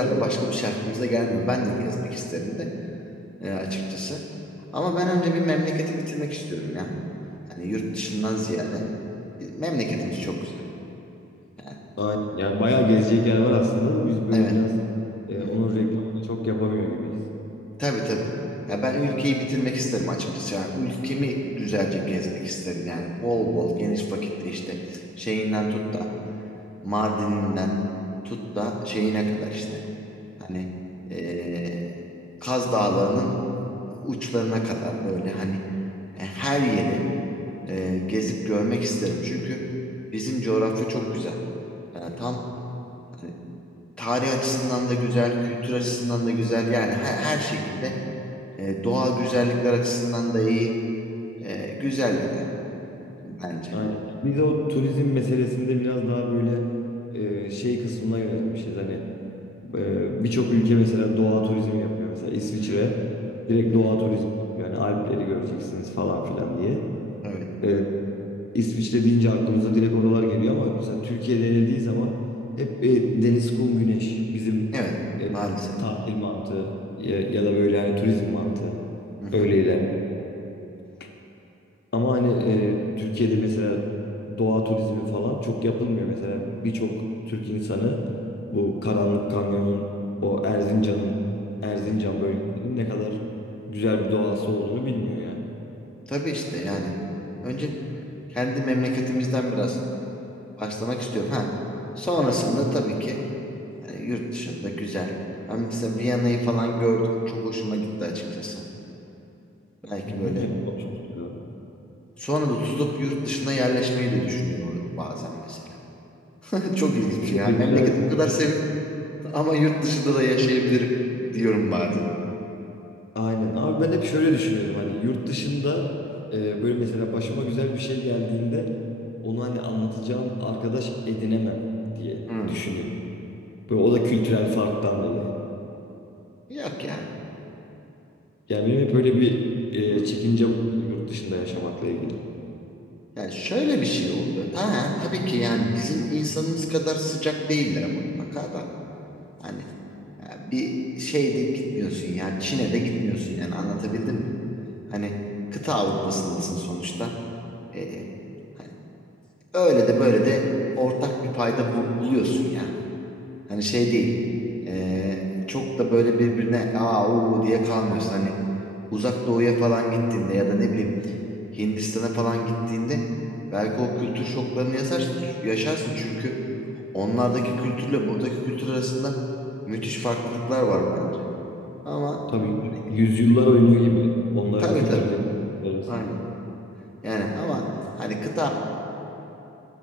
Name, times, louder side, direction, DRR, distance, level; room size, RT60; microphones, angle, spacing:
voice 1, 0.0-2.7 3.4-4.2 4.7-6.9 7.5-8.9 9.4-10.6 11.6-11.8 14.3-14.5 15.4-15.6 17.8-18.3 18.7-26.1 26.8-27.8 28.2-29.8 30.4-30.7 31.1-31.9 32.4-33.4 33.9-35.6 36.1-37.1 37.7-39.6 40.1-41.4 41.9-42.4 43.2-43.3 44.0-48.0 48.6-50.8 51.4-52.4 53.2-53.8 62.5-62.8 63.7-63.8 67.2-67.5 74.7-75.0 75.3-75.8 79.2-79.5 91.8-92.0 96.1-97.0 97.4-97.8 98.3-99.8 100.6-101.5 102.0-103.2 103.8-105.1 105.5-108.5 109.8-110.5 112.2-115.6 116.4-118.6 119.2-122.1 132.3-132.6 136.5-137.1 139.9-140.1 143.2-148.0 148.3-148.7 149.4-149.7 150.2-154.3 154.9-155.2 155.5-157.1 157.7-158.1 158.6-158.7 159.5-160.5 160.8-162.7 163.5-164.2 164.6-168.4 168.9-170.9 171.5-173.0 173.5-176.4 176.9-179.2 179.7-181.2 181.8-182.2 184.6-185.1 185.9-186.2 187.0-187.7 188.0-188.5, equal, 5° left, -2 dB, 1.0 m, -25 dB
voice 2, 12.0-14.7 15.3-16.0 16.3-17.2 53.7-56.7 57.1-59.0 59.6-63.0 63.5-66.8 67.6-67.8 68.5-72.2 72.6-74.7 75.2-75.3 75.8-76.7 77.0-78.8 79.3-79.9 81.9-83.8 84.3-86.9 87.3-88.0 88.5-89.9 90.2-91.2 91.6-93.2 93.7-95.4 110.0-110.6 111.1-111.4 117.2-117.9 123.1-125.8 126.3-128.7 129.2-131.6 132.0-132.8 133.7-135.3 138.5-139.4 139.7-142.2 182.3-185.2 185.6-186.1, left 1 dB, 50° left, 3 dB, 0.7 m, -23 dB
11.5 x 5.6 x 7.9 m, 2.9 s
head